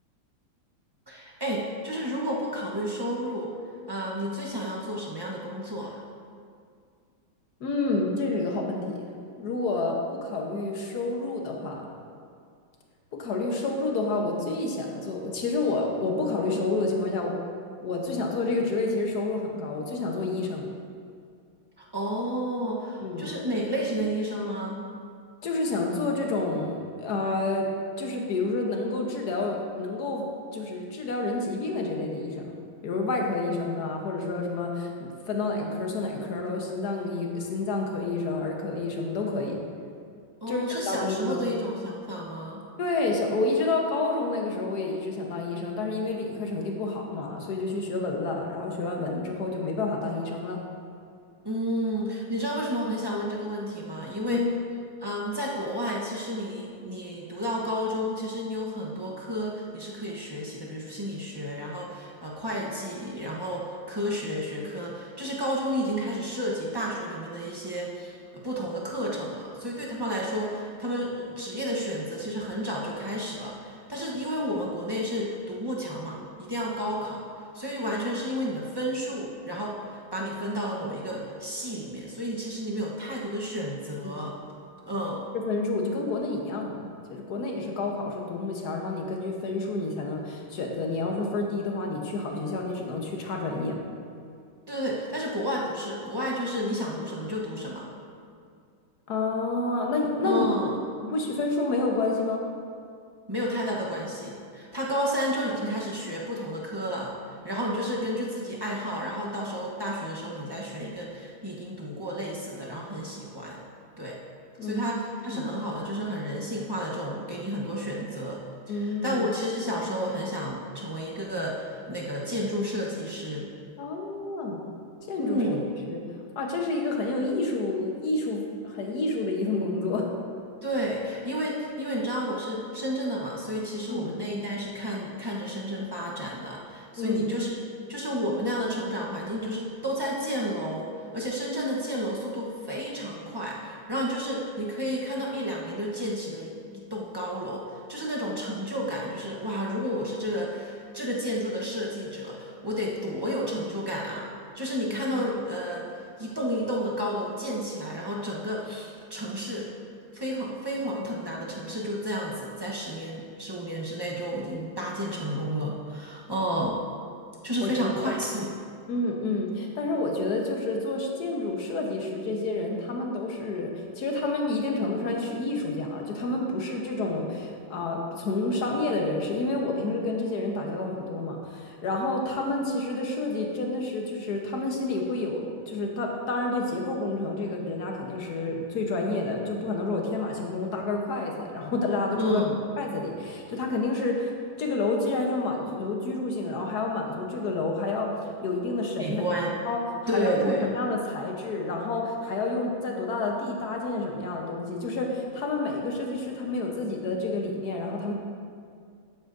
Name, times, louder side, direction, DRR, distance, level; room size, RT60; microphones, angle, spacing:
voice 1, 1.1-3.5 3.9-6.0 21.8-24.8 40.4-42.6 51.4-54.4 55.0-77.2 77.5-84.3 84.9-85.2 94.7-97.9 100.2-100.8 103.3-107.1 107.4-113.6 114.0-114.2 114.6-118.4 118.7-123.5 125.2-125.6 130.6-137.6 137.9-154.3 154.5-155.9 156.2-159.7 160.1-166.8 167.4-168.5 192.2-192.5 199.0-199.6 200.1-200.7, equal, 30° right, -4 dB, 0.4 m, -31 dB
voice 2, 7.6-9.0 9.4-11.8 13.1-17.4 17.8-20.7 23.0-23.3 25.4-27.7 28.0-30.2 30.5-32.5 32.8-39.6 40.5-41.4 42.8-50.6 54.3-54.5 84.0-84.1 85.3-86.8 87.1-93.8 99.1-100.5 101.0-102.4 114.6-114.9 115.3-115.5 118.7-119.3 123.8-124.6 125.1-125.6 125.9-126.0 126.3-130.1 133.9-134.1 137.0-137.3 154.9-155.2 167.6-168.1 168.9-192.4 192.8-194.3 194.6-198.1 198.4-199.2 199.6-199.8 200.1-208.1, left 3 dB, 55° left, 1 dB, 1.4 m, -29 dB
12.5 x 9.1 x 2.6 m, 2.2 s
omnidirectional pair, 2.3 m